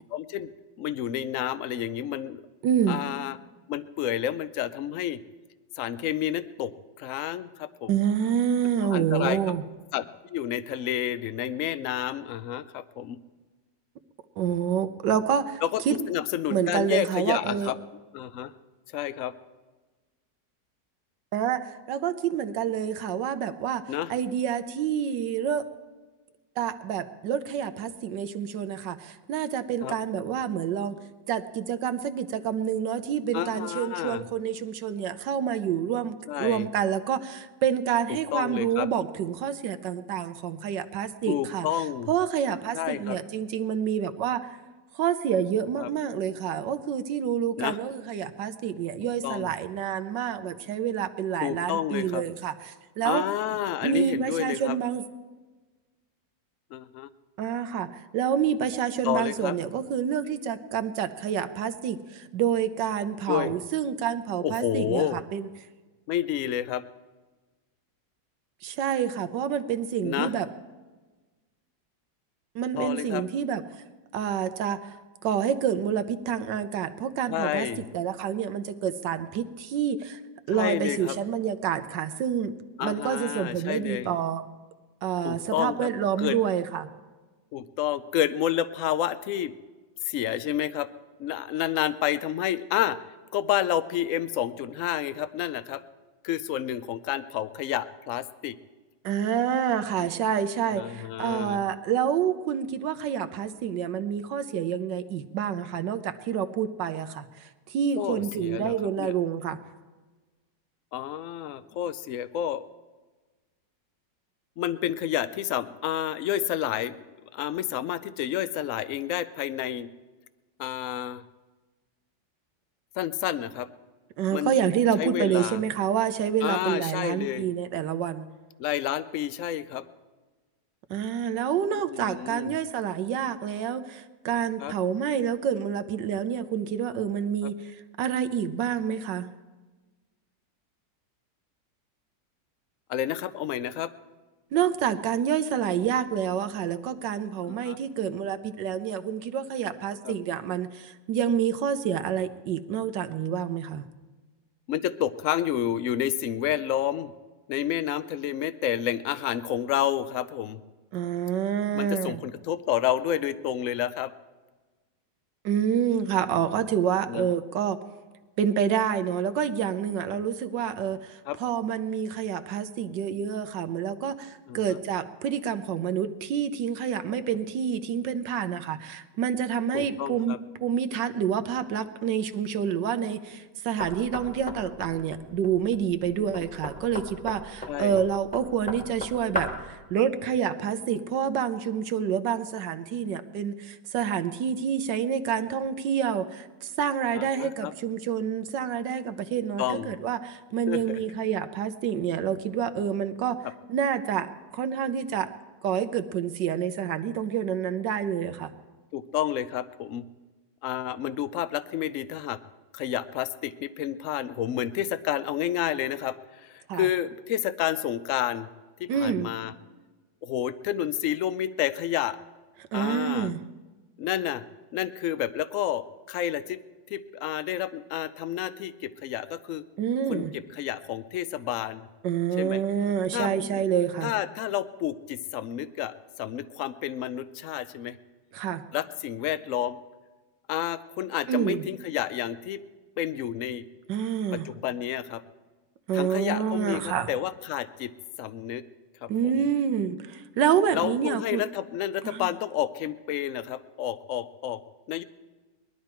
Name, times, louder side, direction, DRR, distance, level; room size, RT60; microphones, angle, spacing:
voice 1, 0.1-0.5 0.8-2.4 2.9-3.4 3.7-5.2 5.8-6.7 7.0-7.9 8.8-9.4 9.9-13.2 15.6-17.8 18.1-18.5 18.9-19.3 23.9-24.1 29.8-30.0 33.3-34.2 36.3-36.7 38.3-38.9 41.3-42.1 42.7-43.2 45.8-45.9 47.6-47.8 49.2-49.5 51.4-52.2 53.0-54.8 56.7-57.1 59.0-59.5 63.3-63.5 64.4-65.2 66.1-66.8 70.0-70.3 72.8-73.2 77.3-77.8 80.5-81.2 82.8-84.1 85.2-85.9 86.2-86.4 87.5-89.6 90.0-90.9 91.2-93.0 93.3-95.8 96.2-98.6 100.7-101.6 108.0-108.7 109.0-109.1 110.9-112.6 114.6-117.0 117.3-119.9 120.6-121.2 123.0-123.7 124.3-124.5 125.0-125.6 126.4-127.5 128.6-129.8 131.7-132.5 134.6-134.7 142.9-143.9 147.4-147.8 150.0-150.1 154.7-157.1 157.5-160.6 161.7-164.1 167.1-167.3 171.3-171.4 174.5-174.8 179.7-180.4 187.7-188.0 197.1-197.7 199.6-199.9 200.7-200.8 208.9-210.1 210.6-212.4 212.7-218.5 218.8-219.5 220.2-222.2 222.7-223.3 224.0-224.4 224.7-226.6 226.9-229.6 230.1-230.2 230.5-231.9 232.4-232.6 233.1-233.6 234.0-238.0 238.7-239.8 240.5-242.6 243.0-243.6 244.3-245.2 245.9-247.9 248.2-248.6 249.0-249.1 249.4-249.5 250.7-254.6 254.9-255.0, left 11 dB, 65° left, 13 dB, 0.8 m, -30 dB
voice 2, 2.6-3.0 7.9-9.6 14.4-16.1 16.5-17.7 21.3-23.8 24.1-25.6 26.6-31.0 31.3-41.7 42.1-44.4 44.9-53.2 53.8-55.0 57.4-65.5 68.6-70.5 72.5-73.6 74.1-74.9 75.2-77.7 77.9-80.2 80.5-82.5 82.8-84.4 85.0-86.9 99.0-109.6 124.2-128.2 130.9-137.7 138.0-139.3 144.5-153.9 160.9-162.2 165.4-167.8 168.4-203.4 203.7-205.3 205.6-208.5 216.7-216.9 218.9-219.3 222.7-223.4 229.8-230.3 232.0-234.1 238.3-238.6 241.3-241.6 243.9-244.4 245.9-247.1 249.1-251.4 252.0-252.3, right 8 dB, 80° right, 11 dB, 1.4 m, -28 dB
Knock, 183.8-189.7, left 1 dB, 5° left, 1.3 m, -37 dB
20.0 x 12.5 x 4.4 m, 1.3 s
omnidirectional pair, 1.9 m